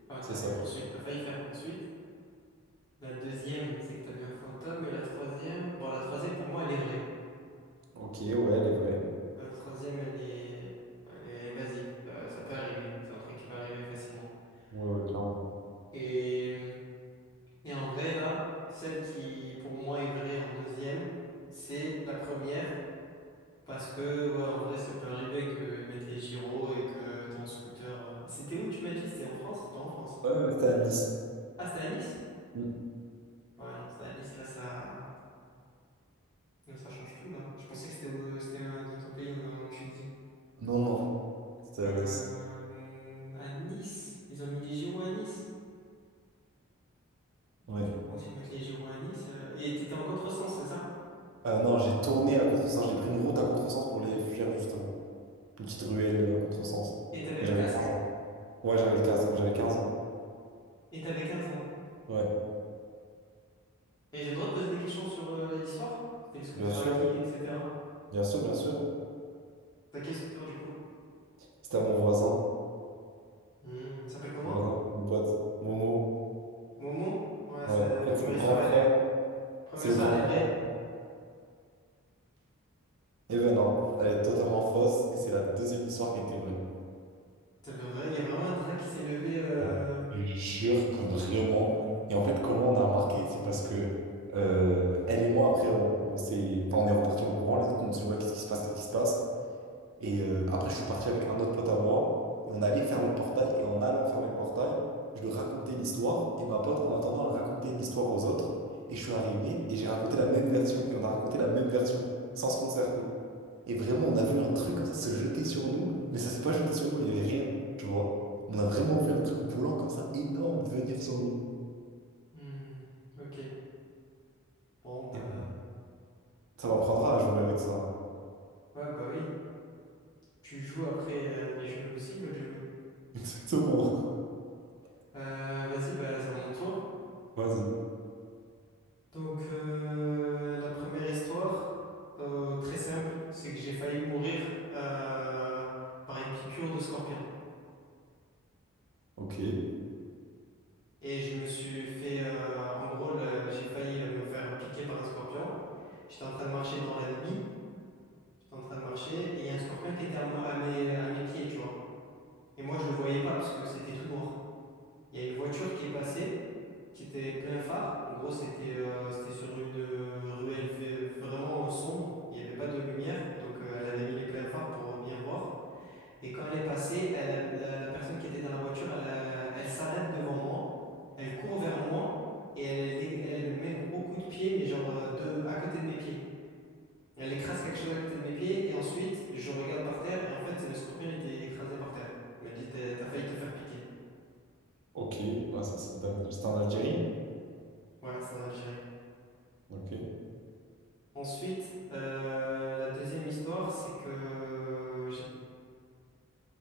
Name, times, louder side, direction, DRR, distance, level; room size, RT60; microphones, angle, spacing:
voice 1, 0.1-1.7 3.0-7.0 9.3-10.7 11.0-14.2 15.9-16.8 17.6-18.4 18.7-21.1 21.5-22.8 23.7-30.1 31.6-32.2 33.6-35.1 36.7-40.1 41.8-45.4 48.0-50.8 57.1-57.7 60.9-61.6 64.1-66.0 66.3-67.6 69.9-70.7 73.6-74.6 76.8-77.2 77.5-78.9 79.7-80.4 87.6-90.0 122.3-122.9 123.1-123.5 124.8-125.6 128.7-129.3 130.4-132.6 135.1-136.8 139.1-141.7 142.2-147.2 151.0-155.5 155.8-157.4 158.5-161.7 162.6-164.3 165.1-166.3 166.9-175.5 175.7-180.6 181.2-182.1 182.5-186.2 187.2-192.1 192.4-193.8 198.0-198.7 201.1-205.2, right 1 dB, 15° left, -11 dB, 0.7 m, -36 dB
voice 2, 7.9-9.0 14.7-15.4 30.2-31.1 32.5-32.7 40.6-41.1 41.7-42.2 47.7-47.9 51.4-54.9 55.6-56.9 57.4-58.0 58.6-59.9 62.1-62.3 66.5-67.0 68.1-68.8 71.7-72.4 74.5-75.3 75.6-76.0 77.7-78.9 79.8-80.1 83.3-86.6 89.6-89.7 90.1-93.9 94.3-99.2 100.0-102.1 102.5-104.8 105.1-108.5 108.9-112.1 112.4-113.1 113.7-117.5 117.8-118.1 118.5-121.4 125.1-125.4 126.6-127.9 133.1-134.0 137.4-137.7 149.2-149.6 194.9-197.0 199.7-200.1, right 2 dB, 65° right, -1 dB, 0.3 m, -29 dB
2.9 x 2.0 x 2.3 m, 2.1 s
head